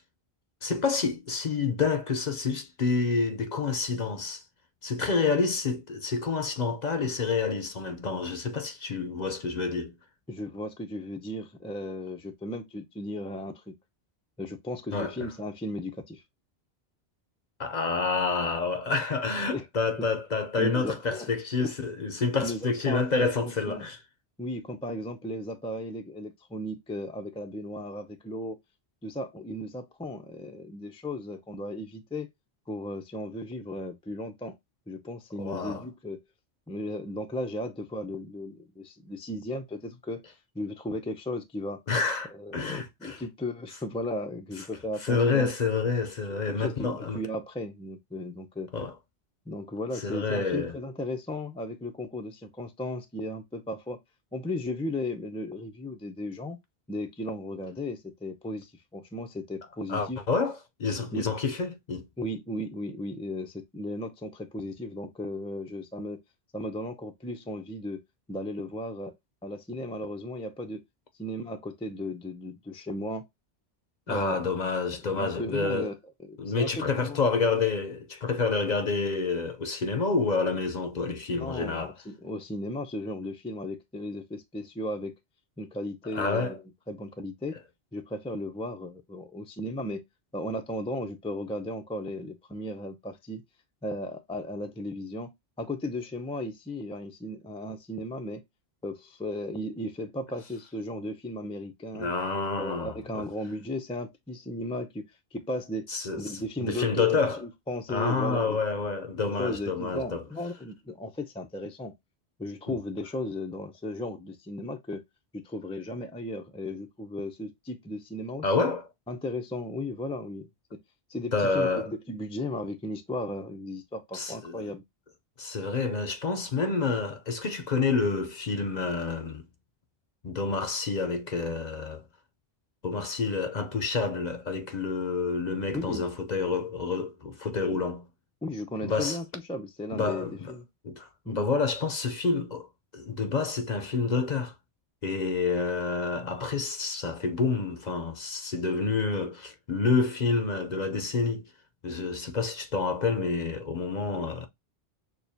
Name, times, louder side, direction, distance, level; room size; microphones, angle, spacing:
voice 1, 0.6-4.4 4.8-9.9 14.9-15.3 17.6-24.0 35.4-35.8 41.9-43.2 45.0-47.2 48.7-48.9 49.9-50.7 59.9-62.0 74.1-75.9 76.4-81.9 86.1-86.6 101.9-103.2 105.9-107.4 107.9-110.2 112.7-112.8 118.4-118.9 121.3-121.9 124.1-124.7 125.4-129.4 130.2-132.0 132.8-138.0 138.8-139.2 139.9-140.5 140.8-142.7 142.9-144.5 145.0-151.5 151.8-154.5, left 4 dB, 50° left, 0.7 m, -28 dB
voice 2, 10.3-13.7 14.4-16.2 19.5-19.7 20.0-20.1 20.6-21.3 21.6-21.7 22.4-23.9 24.4-28.6 29.0-32.3 32.7-34.6 34.9-36.2 36.7-40.2 40.5-41.8 42.3-45.5 46.3-48.7 49.5-54.0 54.3-56.6 56.9-60.2 61.1-61.3 62.2-66.2 66.5-68.0 68.3-69.1 69.4-70.8 71.2-73.3 74.1-74.4 75.1-75.9 76.2-77.2 81.3-85.1 85.6-86.6 86.9-87.6 87.9-90.0 90.3-93.4 93.8-95.3 95.6-98.4 98.8-102.1 102.6-105.1 105.3-105.9 106.2-108.6 109.4-111.9 112.4-115.0 115.3-118.7 119.1-120.8 121.1-124.8 135.7-136.1 137.7-137.8 138.4-140.7 141.3-141.5, left 1 dB, 10° left, 0.4 m, -35 dB
6.5 x 2.3 x 2.6 m
omnidirectional pair, 1.1 m